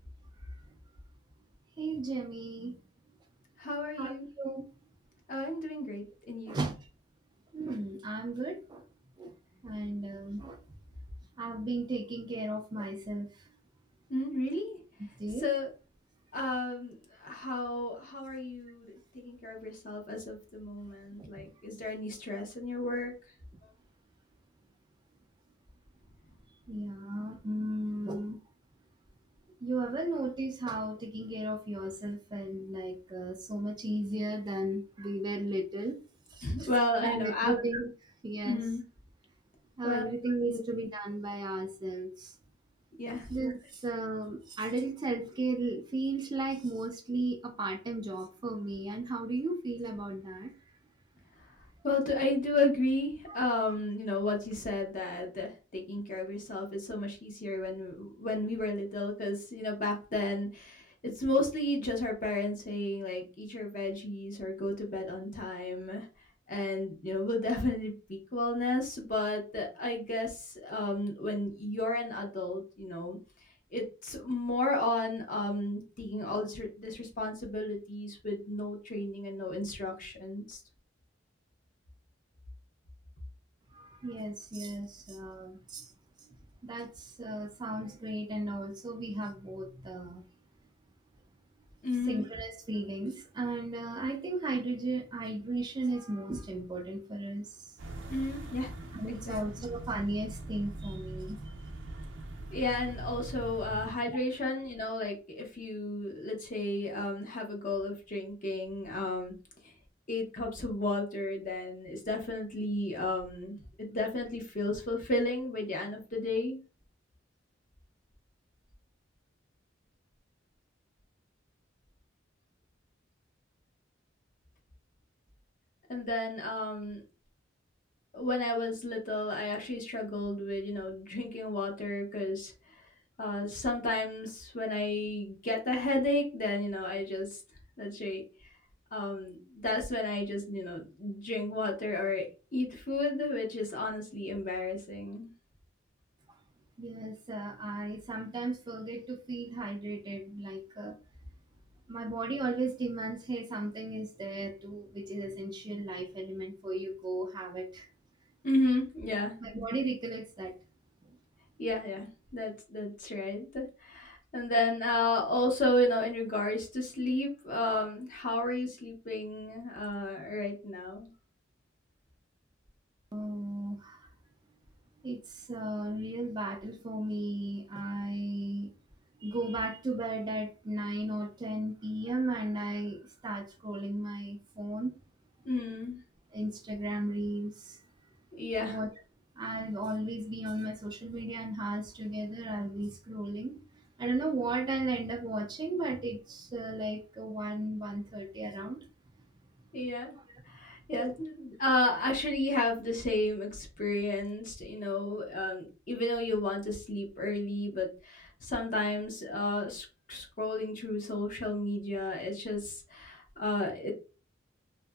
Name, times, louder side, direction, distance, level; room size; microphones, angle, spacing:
voice 1, 1.8-2.8 4.0-4.7 6.5-6.7 7.5-8.8 9.2-9.3 9.6-10.6 11.4-13.5 15.2-15.5 21.2-21.3 26.7-28.4 29.6-36.0 36.3-36.7 37.0-37.9 38.2-38.6 39.8-42.3 43.3-50.5 53.3-53.5 83.7-85.9 86.2-86.4 86.6-90.2 92.1-97.7 98.9-101.7 146.3-146.4 146.8-151.0 151.9-157.9 159.4-160.6 173.1-174.1 175.0-178.7 179.2-184.9 186.3-187.8 188.6-188.9 189.4-198.9 200.9-201.1, right 2 dB, 25° right, 0.3 m, -35 dB
voice 2, 3.6-4.3 5.3-6.7 14.1-14.8 15.4-15.7 16.3-23.1 36.4-37.6 38.4-38.8 39.8-40.0 40.5-40.6 43.0-43.3 51.8-66.1 66.5-73.2 73.7-80.6 91.8-92.3 98.1-98.7 99.1-99.4 102.5-109.3 109.6-109.7 110.1-116.6 125.9-127.0 128.1-132.5 133.2-137.4 137.8-138.2 138.9-142.2 142.5-145.3 158.4-159.4 161.6-171.1 185.4-186.0 188.3-188.8 199.7-200.1 200.5-213.9, left 2 dB, 45° left, 0.8 m, -33 dB
sound 1, 97.8-103.9, right 1 dB, 75° right, 0.5 m, -42 dB
2.6 x 2.6 x 2.2 m
head